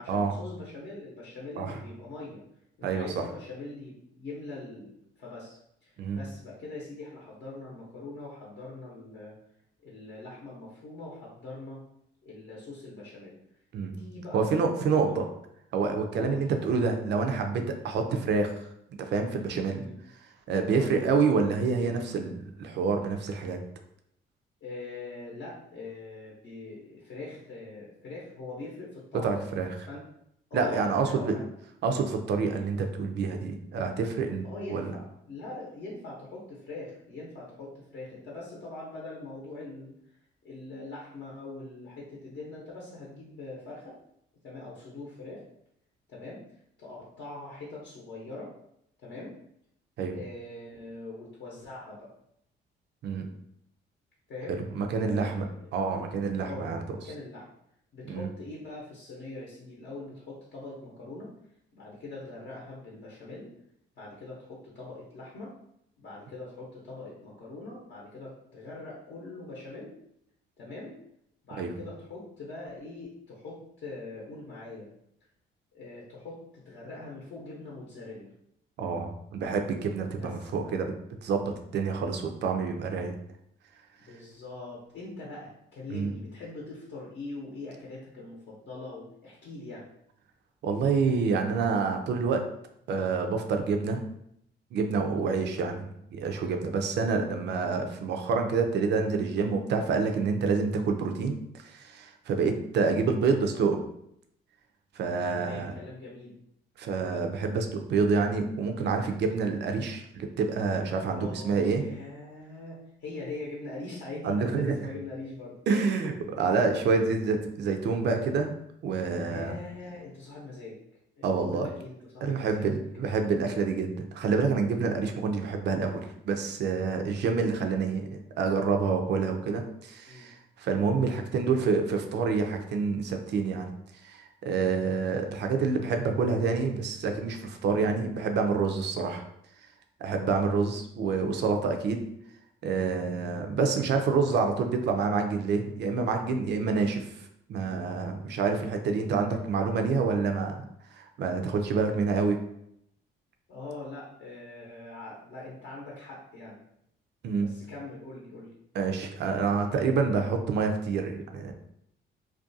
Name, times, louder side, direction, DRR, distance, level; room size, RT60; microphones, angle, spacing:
voice 1, 0.0-2.4 2.9-4.9 5.2-9.3 9.8-11.8 12.2-13.4 14.0-14.7 15.1-15.2 15.8-15.9 16.2-16.4 17.8-18.0 19.7-20.0 20.7-20.9 24.6-29.3 29.9-30.0 30.5-31.4 33.1-33.2 34.4-39.9 40.4-44.0 44.4-45.4 46.1-46.4 46.8-48.5 49.0-49.3 50.1-52.1 54.3-55.7 56.4-57.5 57.9-61.3 61.7-63.5 64.0-65.5 66.0-70.0 70.6-71.0 71.4-74.9 75.7-78.3 80.2-80.7 84.0-89.9 105.3-106.3 111.1-116.0 119.2-120.8 121.2-122.7 127.0-127.2 130.1-130.3 140.1-140.4 153.5-156.6 157.4-158.5 159.5-159.9, left 2 dB, 60° left, -5 dB, 0.7 m, -42 dB
voice 2, 2.8-3.3 6.0-6.2 13.7-14.0 14.3-15.3 15.7-18.5 19.0-19.9 20.5-23.6 29.2-29.9 30.5-31.4 31.8-34.9 50.0-50.1 53.0-53.3 54.8-55.4 55.7-56.8 58.0-58.3 71.6-71.7 78.8-80.9 81.2-83.2 85.9-86.1 90.6-92.4 92.9-94.0 94.7-101.4 101.7-103.8 105.0-105.7 106.8-111.8 114.2-114.7 115.7-116.1 116.4-118.5 118.8-119.6 121.2-121.7 122.2-128.1 128.4-133.7 134.0-139.2 140.0-142.0 142.6-147.1 147.5-150.6 150.9-152.4 157.2-157.5 158.7-161.5, right 4 dB, 60° right, 5 dB, 0.4 m, -27 dB
2.4 x 2.2 x 2.6 m, 0.74 s
cardioid pair, 90°, 20 cm